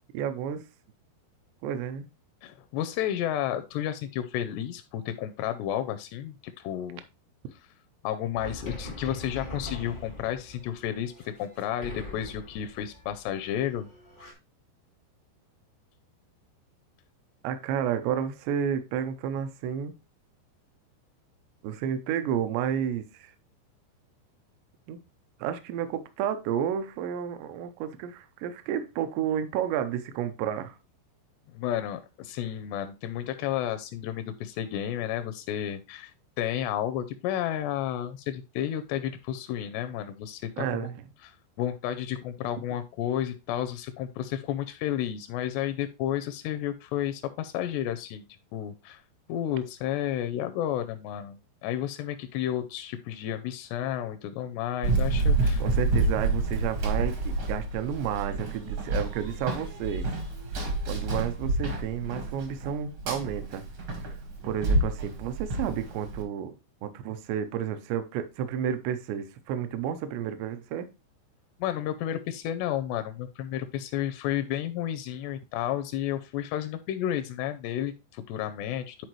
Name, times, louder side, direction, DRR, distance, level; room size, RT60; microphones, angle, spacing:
voice 1, 0.1-0.6 1.6-2.1 17.4-19.9 21.6-23.3 24.9-25.0 25.4-30.8 40.6-41.0 55.6-60.1 60.9-63.6 64.1-64.2 64.4-66.6 66.8-70.9, right 9 dB, 85° right, 9 dB, 2.9 m, -31 dB
voice 2, 2.4-7.0 8.0-13.9 31.6-36.1 36.4-40.9 41.2-48.2 48.5-49.0 49.3-55.6 71.6-79.1, left 11 dB, 85° left, 10 dB, 2.5 m, -32 dB
sound 1, 8.3-14.3, left 1 dB, 65° left, 0.5 m, -43 dB
Run, 54.8-66.2, right 2 dB, 65° right, 1.2 m, -28 dB
10.5 x 4.5 x 3.0 m, 0.27 s
omnidirectional pair, 5.1 m